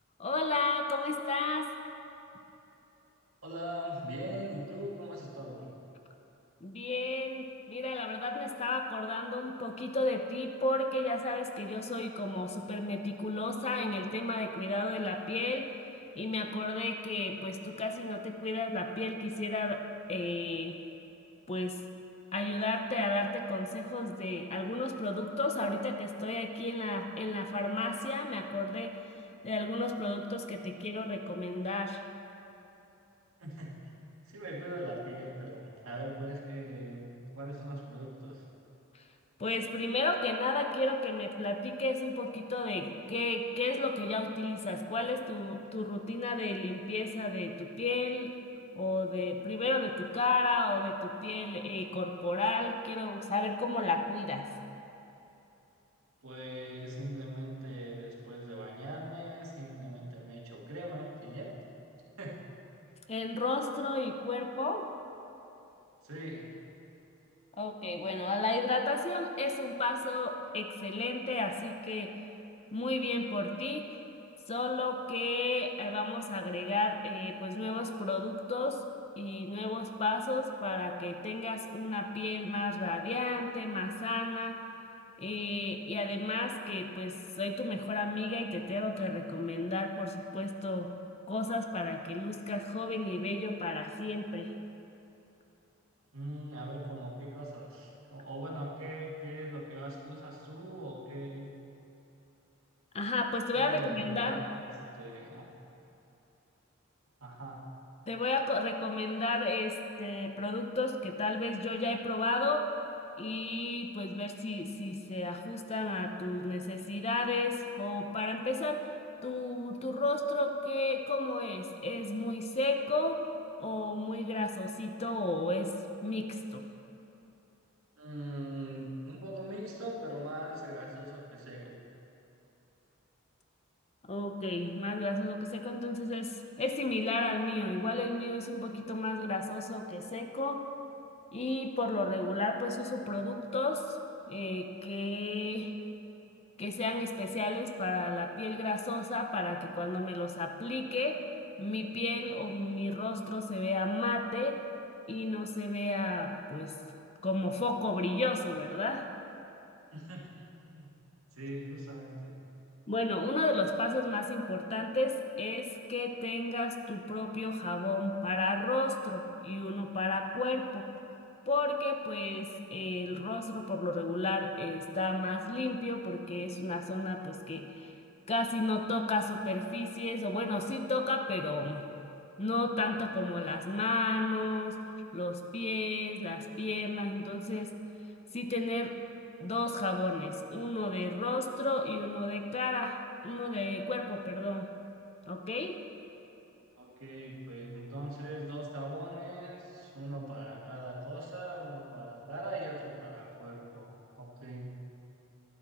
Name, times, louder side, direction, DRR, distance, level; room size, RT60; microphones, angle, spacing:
voice 1, 0.2-1.7 6.6-15.7 16.1-19.8 20.1-20.8 21.5-21.8 22.3-29.0 29.4-32.0 39.4-48.3 48.7-54.5 63.1-64.9 67.6-72.2 72.7-73.9 74.5-78.8 79.2-84.6 85.2-90.9 91.3-94.5 102.9-104.4 108.1-112.7 113.2-118.8 119.2-123.3 123.6-125.7 126.0-126.6 134.0-140.6 141.3-144.0 144.3-145.7 146.6-151.2 151.6-154.6 155.1-156.7 157.2-159.1 162.9-170.9 171.5-177.9 178.3-181.9 182.4-184.8 185.1-187.7 188.3-188.9 189.4-194.7 195.3-195.8, left 2 dB, 30° left, 5 dB, 0.6 m, -33 dB
voice 2, 3.4-5.7 33.4-38.4 56.2-61.5 62.2-62.4 66.0-66.5 96.1-101.5 103.5-105.5 107.2-107.6 128.0-131.8 159.9-160.9 161.3-162.4 196.8-204.7, right 1 dB, 85° right, -3 dB, 2.0 m, -41 dB
11.0 x 11.0 x 4.3 m, 2.9 s
head